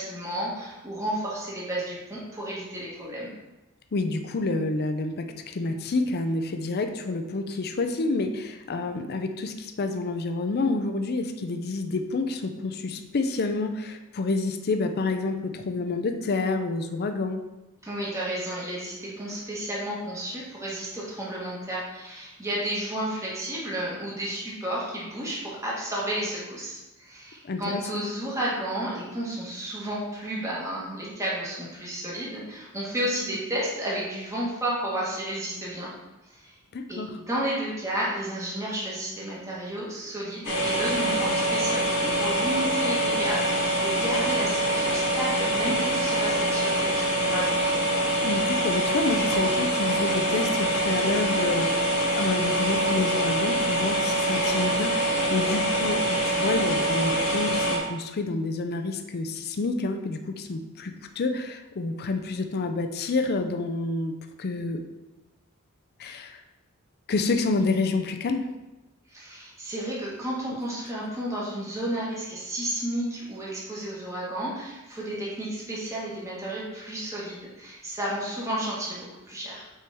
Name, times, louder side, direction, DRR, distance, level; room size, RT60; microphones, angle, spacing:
voice 1, 0.0-3.3 17.8-35.9 36.3-36.6 36.9-47.6 69.1-79.6, right 1 dB, 15° right, -6 dB, 1.5 m, -32 dB
voice 2, 3.9-17.4 27.4-28.1 36.7-37.1 48.2-64.1 64.4-64.8 66.0-66.4 67.1-68.5 70.5-70.6, left 3 dB, 45° left, 6 dB, 0.5 m, -28 dB
High tech computer noise Thinking, 40.4-57.8, right 1 dB, 80° left, 1.5 m, -25 dB
6.0 x 4.5 x 3.5 m, 1.0 s
head